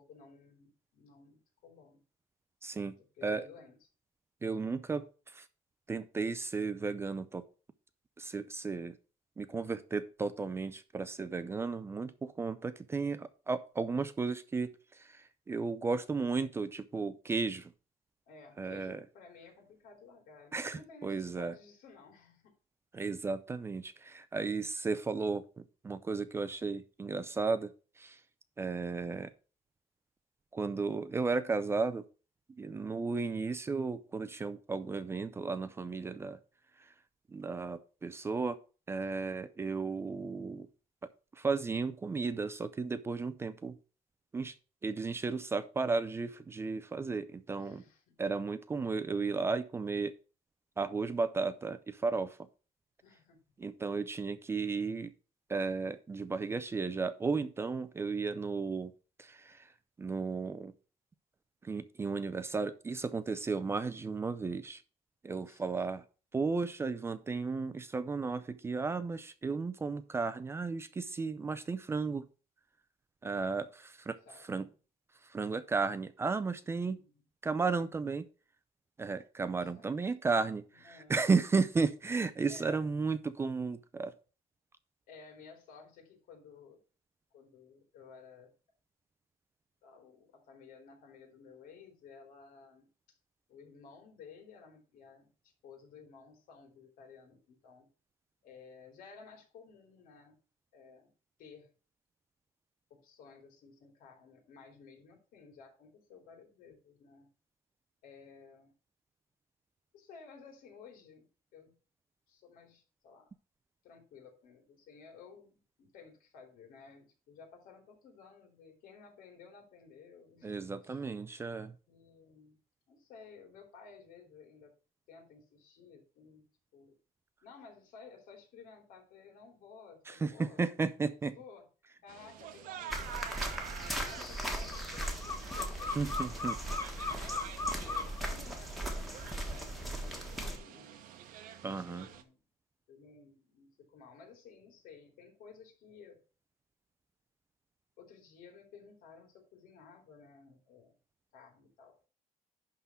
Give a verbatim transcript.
não, não ficou bom. Sim. Eu fiquei bem É, doente. eu nunca tentei ser vegano, to- ser, ser- me converter totalmente para ser vegano, muito por conta que tem a- algumas coisas que eu gosto muito, tipo queijo. É, queijo pra mim é complicado largar. Não tem Pois necessidade é, disso, não. exatamente. Aí você falou uma coisa que eu achei engraçada. Quando eu era casado, e no início, quando tinha algum evento lá na família da, da pessoa, é, eu fazia comida, só que depois de um tempo enche- eles encheram o saco, pararam de, de fazer. Então era muito comum eu eu ir lá e comer arroz, batata e farofa. Então eu tinha que ir é, de barriga cheia já. Ou então eu ia no, no em, em um aniversário, isso aconteceu mais de uma vez. Eu falar, poxa, Ivan, tem um estrogonofe aqui. Ah, mas eu não como carne. Ah, eu esqueci, mas tem frango. Ah, fra- Chato. fran- frango é carne. Ah, mas tem camarão também. É, camarão também é carne. É, Isso era é, muito comum, cara. é, a minha sorte é que quando, quando eu era a, o- a família, na família do meu ex, ela, o irmão dele era, e a esposa do irmão são vegetarianos. Então, é, já era mais comum, né, é, ter opções assim sem carne. Mas mesmo assim, já aconteceu várias vezes, né? Não sei, mas assim, hoje eu sou mais, sei lá, tranquila com isso. Assim, eu, eu não tenho muito o que fazer, né? Tipo, já passaram tantos anos e quem não aprendeu, não aprendeu. Exatamente, é. E não sei, o meu pai às vezes ainda tenta insistir, assim, tipo, não, mas é só, é só experimentar. Eu falei, não vou, assim, pô, tipo, caraca, tem uma mulher fazendo teste com você, né? Aham. Eu não, não fico mal. Mas assim, não sei, tem coisas que. Outro dia me perguntaram se eu cozinhava, né? É, carne e tal.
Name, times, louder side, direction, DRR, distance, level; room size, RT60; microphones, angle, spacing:
voice 1, 0.0-2.0 3.0-3.8 18.3-22.5 47.6-48.2 53.0-53.4 65.5-65.6 73.3-73.6 74.3-74.7 76.8-77.2 79.7-79.9 80.7-81.2 82.5-82.9 85.1-86.8 87.3-88.5 89.8-93.2 93.5-97.9 98.4-100.3 100.7-101.1 101.4-101.7 102.9-107.3 108.0-108.7 109.9-111.7 112.3-113.3 113.8-120.6 120.8-121.0 121.9-122.6 122.9-124.7 125.1-126.4 126.7-126.9 127.4-130.6 131.4-131.7 132.0-133.1 133.4-136.1 137.0-141.0 141.9-142.4 142.9-146.2 148.0-150.9 151.3-152.0, left 5 dB, 75° left, 3 dB, 3.1 m, -55 dB
voice 2, 2.6-2.9 3.2-3.5 4.4-5.5 5.9-7.4 8.2-9.0 9.4-17.7 18.6-19.0 20.5-21.5 22.9-28.2 28.6-29.3 30.5-32.0 32.5-36.4 36.8-36.9 37.3-38.6 38.9-40.7 41.3-43.8 44.3-44.5 44.8-47.8 48.2-50.2 50.8-52.4 53.6-55.1 55.5-58.9 59.2-59.7 60.0-60.7 61.6-64.8 65.2-66.0 66.3-72.3 73.2-73.7 74.0-74.2 74.5-74.7 75.2-77.0 77.4-78.3 79.0-84.1 120.4-121.7 130.1-131.4 136.0-136.9 141.6-142.1, right 4 dB, 15° right, 13 dB, 0.5 m, -34 dB
sound 1, 132.1-142.2, right 10 dB, 75° right, 1.0 m, -48 dB
sound 2, 132.9-140.6, right 1 dB, ahead, 1.4 m, -39 dB
sound 3, 133.1-133.2 133.5-138.2, left 3 dB, 20° left, 1.0 m, -37 dB
11.0 x 3.8 x 5.7 m, 0.36 s
cardioid pair, 170°, 15 cm